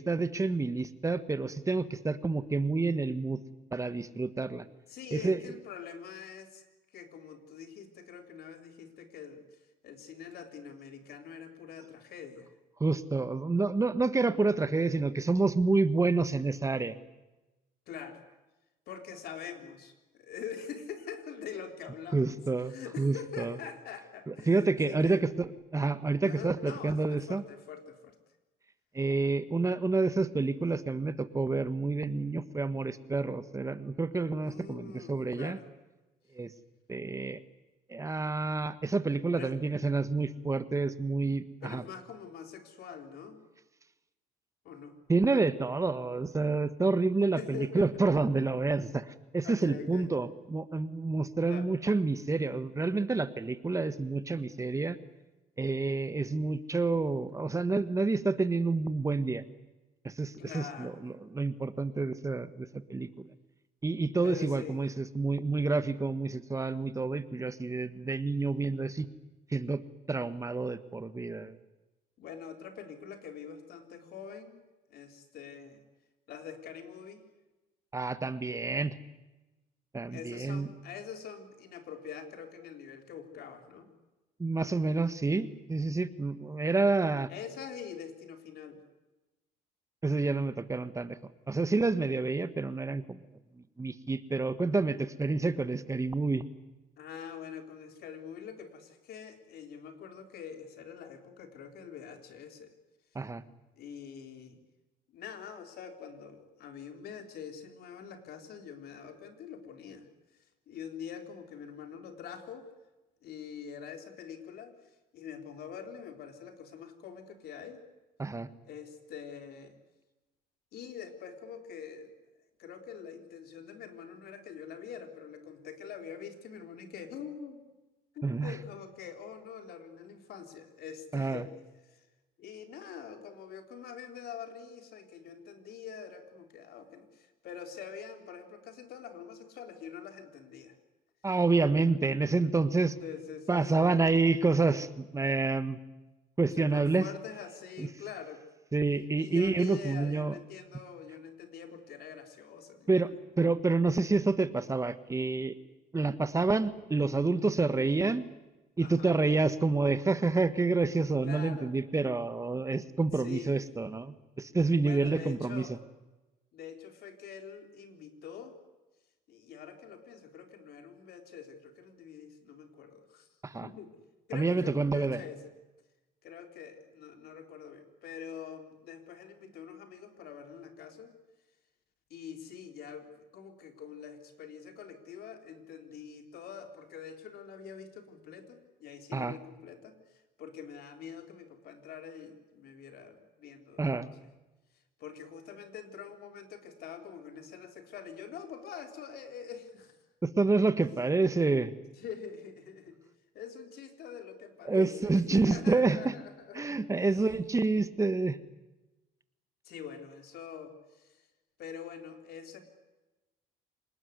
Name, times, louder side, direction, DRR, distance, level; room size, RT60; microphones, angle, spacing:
voice 1, 0.0-3.4 3.7-4.7 5.1-5.4 12.8-16.9 22.1-23.6 24.3-27.4 28.9-35.6 36.3-36.5 36.9-37.4 37.9-41.8 45.1-55.0 55.6-59.4 60.0-63.3 63.8-69.1 69.5-69.8 70.1-71.6 77.9-79.0 79.9-80.7 84.4-87.3 90.0-91.2 91.5-93.2 93.6-96.5 103.1-103.4 118.2-118.5 128.2-128.5 131.1-131.4 141.2-142.9 143.5-145.8 146.4-147.1 147.8-147.9 148.7-150.3 152.9-153.1 153.4-155.6 155.9-158.2 158.8-165.6 173.4-173.7 174.3-175.2 189.1-189.3 193.8-194.1 200.2-201.7 204.6-206.0 206.5-208.4, right 3 dB, 20° right, 12 dB, 1.4 m, -29 dB
voice 2, 4.9-6.6 6.9-12.5 17.9-18.2 18.9-25.2 26.2-28.2 34.4-35.7 39.3-39.5 41.6-43.4 44.6-45.0 47.4-48.0 49.4-50.1 51.5-51.7 60.4-61.0 64.2-64.8 72.2-74.6 74.9-75.8 76.3-77.3 80.1-83.9 87.3-88.8 97.0-102.7 103.8-104.6 105.1-110.1 110.7-112.7 113.2-114.8 115.1-117.8 118.6-119.8 120.7-122.1 122.6-127.6 128.1-131.6 131.9-132.1 132.4-140.8 143.0-144.0 146.5-148.5 149.2-153.1 158.8-159.2 161.2-161.7 163.1-163.6 164.8-165.7 166.5-168.6 169.3-174.0 174.3-175.5 176.2-181.2 182.1-194.1 195.0-200.0 202.0-203.0 203.3-207.1 209.6-211.3 211.6-212.6, left 7 dB, 70° left, 6 dB, 3.9 m, -45 dB
26.5 x 19.5 x 9.6 m, 1.1 s
cardioid pair, 110°, 17 cm